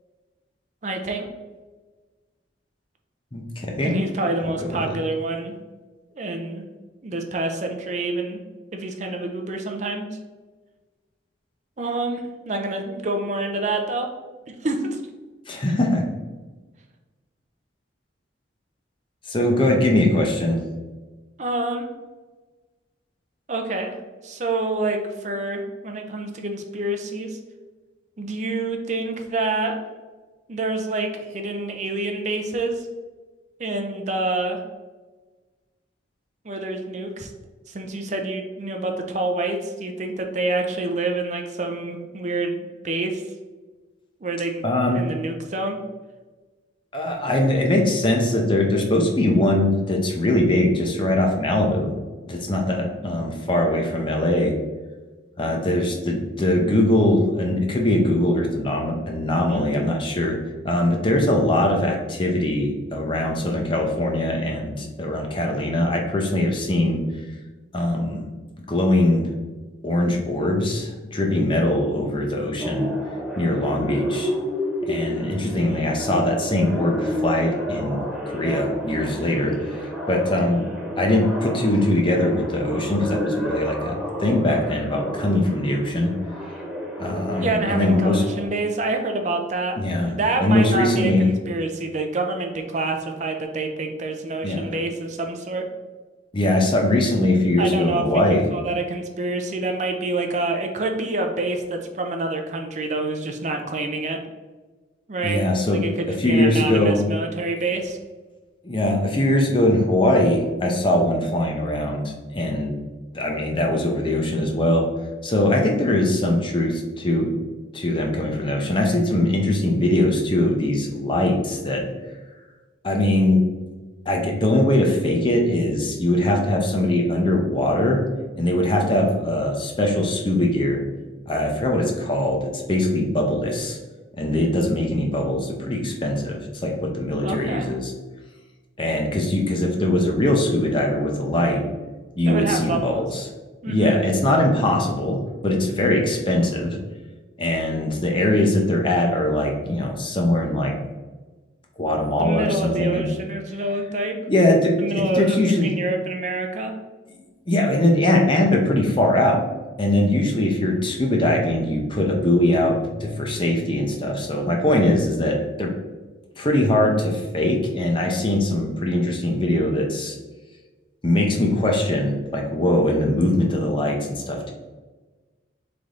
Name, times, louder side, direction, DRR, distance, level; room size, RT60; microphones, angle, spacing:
voice 1, 0.8-1.3 3.8-5.5 6.2-6.6 7.0-8.4 8.7-10.1 11.8-14.1 14.5-15.0 21.4-21.8 23.5-24.0 24.2-27.4 28.2-29.7 30.5-32.9 33.6-34.6 36.4-37.3 37.7-43.2 44.2-44.6 44.9-45.8 59.5-59.7 87.4-89.8 90.0-95.7 97.6-104.2 105.1-108.0 137.2-137.7 142.3-143.0 143.6-144.0 152.2-154.2 154.8-156.7, right 2 dB, 40° right, 4 dB, 0.5 m, -27 dB
voice 2, 3.3-3.9 4.6-5.0 15.5-16.0 19.3-20.6 44.6-45.0 46.9-51.9 52.3-54.5 55.4-60.4 60.6-67.0 67.7-68.2 68.7-69.3 69.8-72.9 73.4-74.3 74.8-78.0 78.3-79.8 80.1-86.1 87.0-88.2 89.8-90.1 90.4-91.2 94.4-94.7 96.3-98.5 105.2-105.8 106.2-107.0 108.6-112.7 113.1-114.9 115.2-117.3 117.7-121.9 122.8-123.4 124.1-128.0 128.4-130.8 131.3-133.8 134.2-137.9 138.8-141.6 142.2-143.2 143.7-145.2 145.4-146.8 147.4-150.7 151.8-153.1 154.3-155.7 157.5-159.4 159.8-165.7 166.4-170.1 171.0-174.0 174.3-174.5, left 1 dB, 25° left, 1 dB, 0.6 m, -21 dB
Teleporter Sound, 72.6-88.5, equal, 5° right, 1.1 m, -30 dB
4.1 x 3.3 x 3.8 m, 1.3 s
head